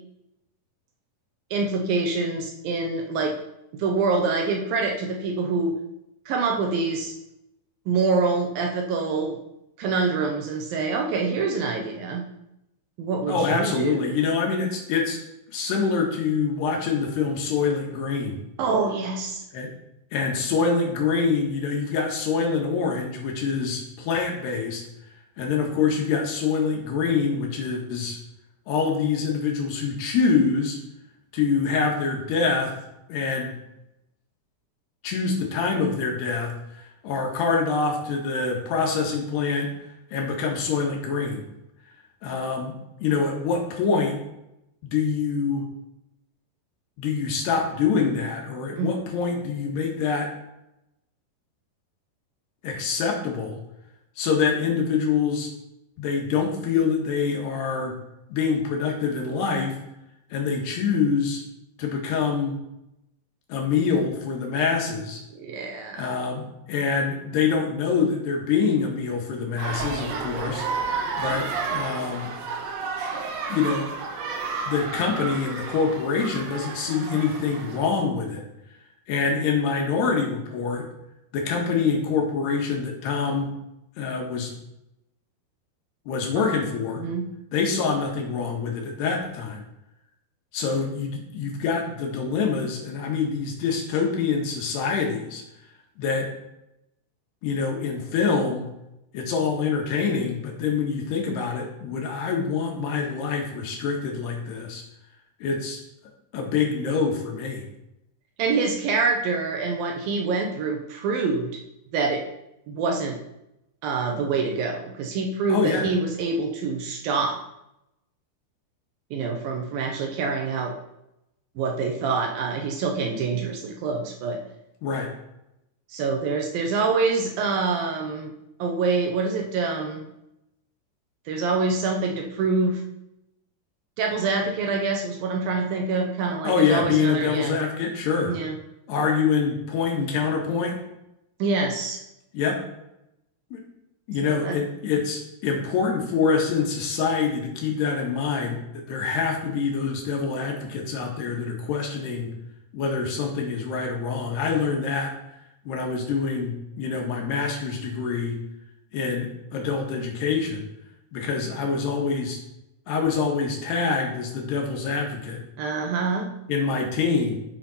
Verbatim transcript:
implications in like the world, and I give credit to the people who come up with these moral, ethical conundrums and say, okay, here's an idea. What would Oh, you do? absolutely. You know, I mean, it's it's similar to watching the film Soylent Green. Oh, yes. And, and Soylent Green, you know, you've got Soylent Orange, which is plant-based, and then of course you've got Soylent Green, which is all of these individuals who choose to have their death and choose the time of their death are carted off to the processing plant and become Soylent Green. Um, you know, at what point do you do you stop doing that, or at what point do you make that acceptable so that individuals, they don't feel that they are being productive in life and they choose to become a meal for the masses? Yeah. Um, and they don't know that they're being a meal for the masses, of course, but um, you know, the company and the corporation doesn't see anything wrong with it. And in Minority Report, the company and corporation that Tom uh, was was working for, mm-hmm. they saw nothing wrong with it at that time. So you, you've got the dilemmas, and I mean these dystopian societies that, you know, in film, it's all entertaining, but then when you think about it, would I want my life restricted like this? It's a big no for me. And his character and what he went through proved that it wasn't uh, the way to go, because he proved Oh that yeah, he was able to stop, you know, from from actually carrying out what they thought. Uh, he still came dangerously close, but right. so there's there's always um, a way. What is it? Um, there's always something to prove. Devil's advocate, I guess, was what I'm trying to think of. Kind of like Oh there's yeah, always being a another. devil's Yeah, advocate, sure. yeah, Arguing point and counterpoint. yes, Yep. You know, Uh, it, it's important for us in society to keep that in mind, that there have to be those devil advocates out there that are questioning whether something is right or wrong. I learned that when I was doing, you know, my master's degree in adult education, because I was always, I was always tagged as the devil's advocate uh huh. in my team.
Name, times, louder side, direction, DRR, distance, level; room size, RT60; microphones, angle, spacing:
voice 1, 1.5-3.4 3.7-5.8 6.3-7.1 7.9-9.4 9.8-12.3 13.0-14.0 18.6-19.4 48.7-48.9 65.3-66.1 86.4-86.5 87.0-87.3 108.4-111.5 111.9-112.3 112.7-113.2 113.8-117.4 119.1-120.8 121.6-124.4 125.9-128.3 128.6-130.0 131.3-132.8 134.0-137.6 138.3-138.5 141.4-142.0 144.2-144.6 165.6-166.3, right 4 dB, 70° right, 2 dB, 2.5 m, -26 dB
voice 2, 13.3-15.2 15.5-18.4 19.5-19.7 20.1-24.8 25.4-28.2 28.7-30.8 31.3-32.7 33.1-33.5 35.0-39.7 40.1-41.4 42.2-42.7 43.0-44.2 44.8-45.6 47.0-50.3 52.6-53.6 54.2-55.5 56.0-57.9 58.3-59.8 60.3-61.4 61.8-62.5 63.5-65.2 66.0-70.7 71.2-72.4 73.5-73.9 74.6-78.4 79.1-80.8 81.3-83.5 84.0-84.5 86.1-87.0 87.5-89.6 90.5-95.4 96.0-96.3 97.4-98.6 99.1-104.8 105.4-105.8 106.3-107.7 115.5-115.9 124.8-125.1 136.4-138.3 138.9-140.8 142.3-142.6 143.5-143.6 144.1-152.3 152.7-155.1 155.7-158.4 158.9-160.7 161.1-162.4 162.9-165.4 166.5-167.4, left 5 dB, 85° left, 1 dB, 3.7 m, -25 dB
sound 1, 69.6-77.9, right 5 dB, 90° right, 1.4 m, -31 dB
11.5 x 7.0 x 4.4 m, 0.85 s
omnidirectional pair, 4.6 m